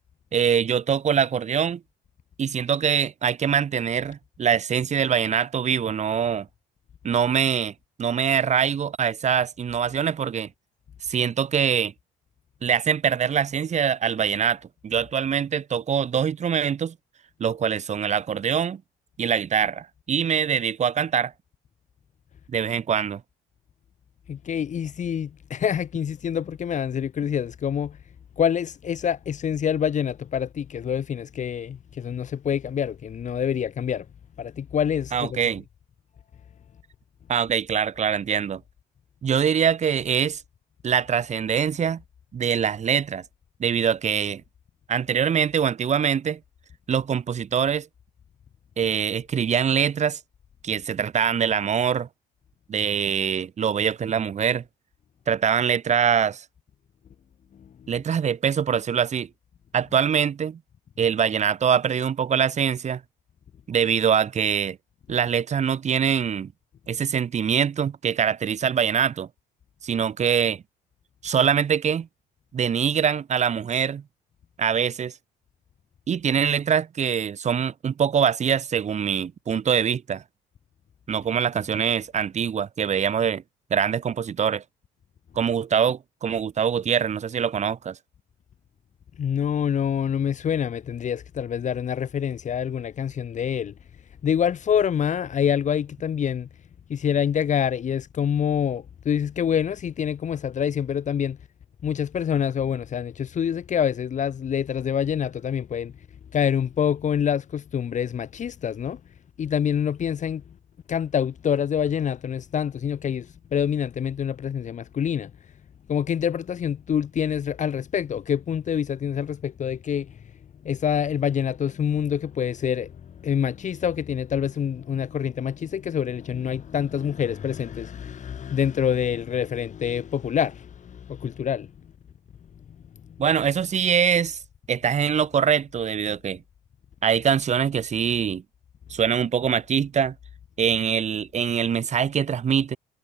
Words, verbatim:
Eh, yo toco el acordeón y siento que hay que mantener la esencia del vallenato vivo, no, no me, no me arraigo a esas innovaciones porque siento que le hacen perder la esencia al vallenato. Yo actualmente toco dos instrumentos, los cuales son el acordeón y la guitarra, y me dedico a cantar de vez en cuando. Ok, y si, aquí insistiendo porque me da en serio curiosidad, es como, ¿cuál es esa esencia del vallenato para ti? ¿Qué es lo defines que, que eso no se puede cambiar o que no debería cambiar? Para ti, ¿cuál es Ah, esa ok. esencia? Ah, ok, claro, claro, entiendo. Yo diría que es la trascendencia de las letras, debido a que anteriormente o antiguamente los compositores eh, escribían letras que se trataban del amor, de lo bello que es la mujer, trataban letras, letras de peso, por decirlo así. Actualmente el vallenato ha perdido un poco la esencia debido a que las letras no tienen ese sentimiento que caracteriza al vallenato, sino que solamente que denigran a la mujer a veces y tienen letras que son un poco vacías según mi punto de vista, no como las canciones antiguas que veíamos de grandes compositores, como Gustavo, como Gustavo Gutiérrez, no sé si lo conozcas. No, no, no me suena. Me tendrías que tal vez dar una referencia a alguna canción de él. De igual forma, hay algo ahí que también quisiera indagar y es como, tú dices que bueno, sí tiene como esta tradición, pero también muchas personas, o bueno, se han hecho estudios de que a veces las letras de vallenato también pueden caer un poco en las costumbres machistas, ¿no? Y también uno piensa en cantautoras de vallenato, no es tanto, sino que ahí es predominantemente una presencia masculina. Como qué interpretación tú tienes al respecto, o qué punto de vista tienes al respecto de que esa, el vallenato es un mundo que puede ser eh, machista o que tiene tal vez un- una corriente machista y que sobre el hecho no hay tantas mujeres presentes dentro del referente popular o cultural. Bueno, eso sí es, estás en lo correcto debido a que hay canciones que sí suenan un poco machistas en el, en el mensaje que transmiten.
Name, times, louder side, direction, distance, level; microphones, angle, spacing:
voice 1, 0.3-1.8 2.4-6.5 7.0-7.7 8.0-10.5 11.1-11.9 12.6-16.9 17.4-18.8 19.2-21.3 22.5-23.2 35.1-35.6 37.3-38.6 39.2-40.4 40.8-42.0 42.3-43.2 43.6-44.4 44.9-46.4 46.9-47.9 48.8-50.2 50.6-52.1 52.7-54.6 55.3-56.4 57.9-59.3 59.7-60.6 61.0-63.0 63.7-64.8 65.1-66.5 66.9-69.3 69.8-70.6 71.2-72.1 72.5-74.0 74.6-75.1 76.1-80.2 81.1-83.4 83.7-84.6 85.4-88.0 133.2-134.4 134.7-136.4 137.0-138.4 138.9-140.1 140.6-142.8, right 7 dB, 45° right, 7.8 m, -23 dB
voice 2, 24.3-28.0 28.4-34.0 34.4-35.3 89.2-93.7 94.2-96.5 96.9-101.4 101.8-105.9 106.3-109.0 109.4-110.4 110.9-115.3 115.9-120.1 120.6-122.9 123.2-131.7, left 8 dB, 45° left, 5.9 m, -26 dB
cardioid pair, 110°, 17 cm